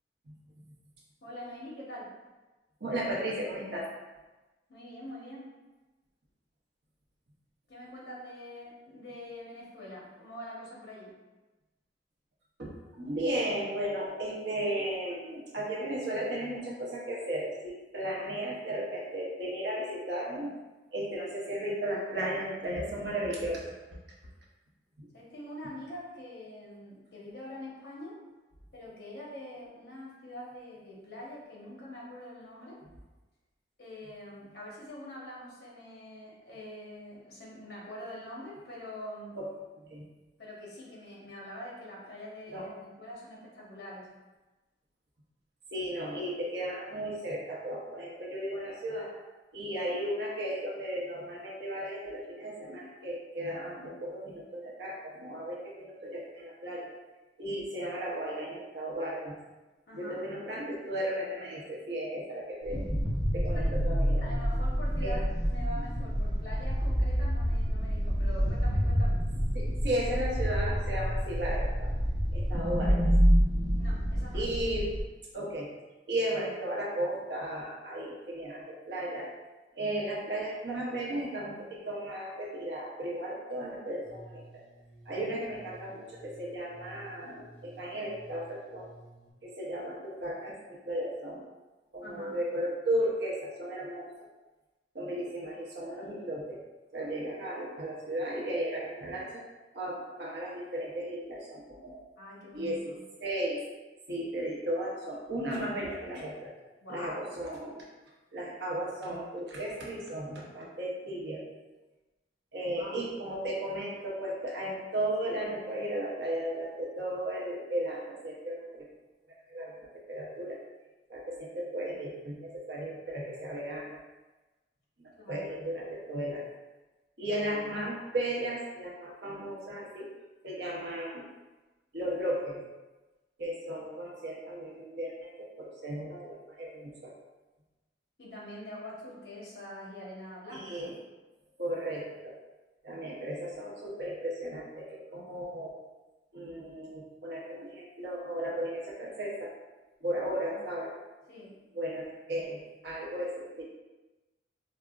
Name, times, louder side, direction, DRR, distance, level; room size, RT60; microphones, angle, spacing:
voice 1, 1.2-2.1 4.7-5.5 7.7-11.1 25.1-28.2 28.7-32.8 33.8-39.4 40.4-44.1 59.9-60.2 63.5-63.7 64.2-69.2 73.8-74.5 92.0-92.4 102.2-103.0 106.8-107.3 112.8-113.0 125.2-125.5 127.2-127.5 138.2-140.9 150.4-150.6 151.3-151.5, left 1 dB, 60° left, -5 dB, 1.0 m, -44 dB
voice 2, 2.8-3.9 12.6-20.5 20.9-23.6 39.4-39.5 39.9-40.0 42.5-42.7 45.7-49.1 49.5-56.9 57.4-59.3 59.9-62.8 63.3-64.3 65.0-65.2 69.5-71.9 72.3-73.1 74.3-74.9 75.3-75.7 76.1-79.3 79.7-84.6 85.1-88.9 89.4-91.4 91.9-94.1 94.9-96.6 96.9-99.4 99.7-102.0 102.5-102.9 103.2-103.6 104.1-106.5 106.9-107.8 108.3-111.4 112.5-118.9 119.5-120.6 121.1-124.0 125.0-126.4 127.2-130.1 130.4-131.3 131.9-132.6 133.4-137.1 140.5-140.9 141.6-142.4 142.8-145.8 146.3-149.5 150.0-150.9 151.7-153.6, right 1 dB, 70° right, -3 dB, 0.8 m, -35 dB
sound 1, 62.6-75.0, equal, 20° right, 0.9 m, -28 dB
sound 2, 84.0-89.3, right 1 dB, 30° left, 1.0 m, -54 dB
4.7 x 2.0 x 2.4 m, 1.2 s
head